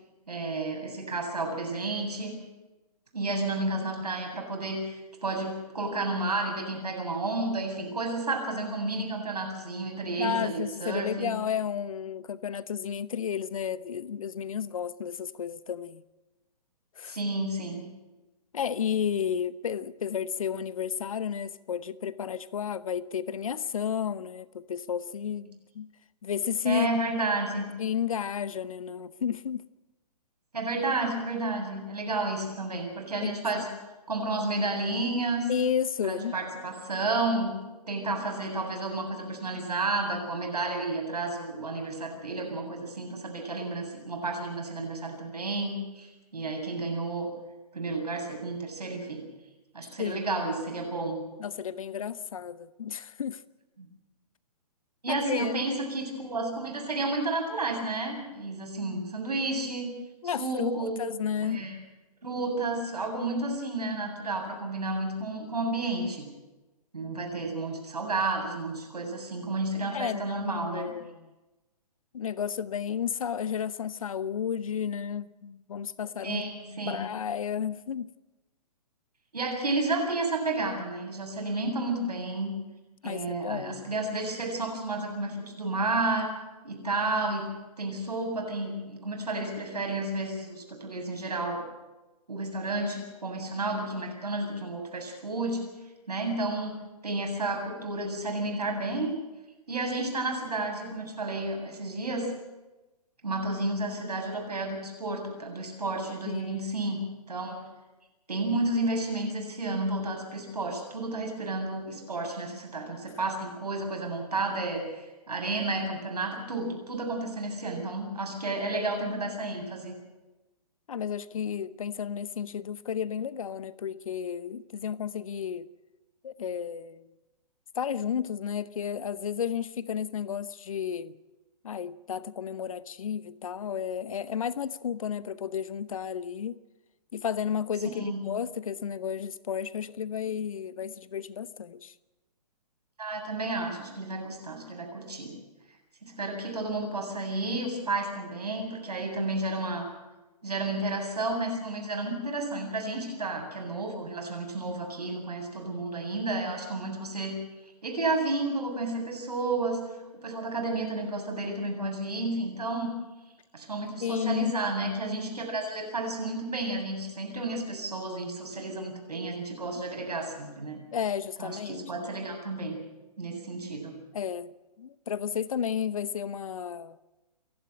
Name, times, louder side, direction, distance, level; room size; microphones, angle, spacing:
voice 1, 0.3-2.4 3.1-11.3 17.1-17.9 26.7-27.7 30.5-33.7 34.1-35.5 36.0-37.6 37.9-47.3 47.7-49.2 49.7-51.2 55.0-59.9 60.4-61.0 61.4-61.7 62.2-66.3 66.9-70.9 76.2-77.0 79.3-82.5 83.0-86.3 86.6-87.5 87.8-91.6 92.3-95.6 96.1-99.1 99.7-102.3 103.2-107.7 108.3-119.9 137.9-138.3 143.0-145.4 146.0-149.9 150.4-157.4 157.8-159.8 160.2-162.9 163.5-170.8 171.4-172.8 173.2-174.0, right 2 dB, 75° right, 7.6 m, -31 dB
voice 2, 10.2-16.0 17.0-17.2 18.5-25.9 26.2-26.9 27.8-29.7 33.2-33.6 35.5-36.3 50.0-50.2 51.4-53.4 55.1-55.5 60.2-61.6 69.9-71.3 72.1-76.4 76.9-78.1 83.0-83.9 106.3-106.6 120.9-125.7 126.2-127.1 127.8-131.2 131.6-136.6 137.1-141.9 164.0-164.6 170.9-172.1 174.1-177.0, left 8 dB, 55° left, 0.9 m, -32 dB
28.5 x 11.5 x 9.0 m
figure-of-eight pair, 130°, 21 cm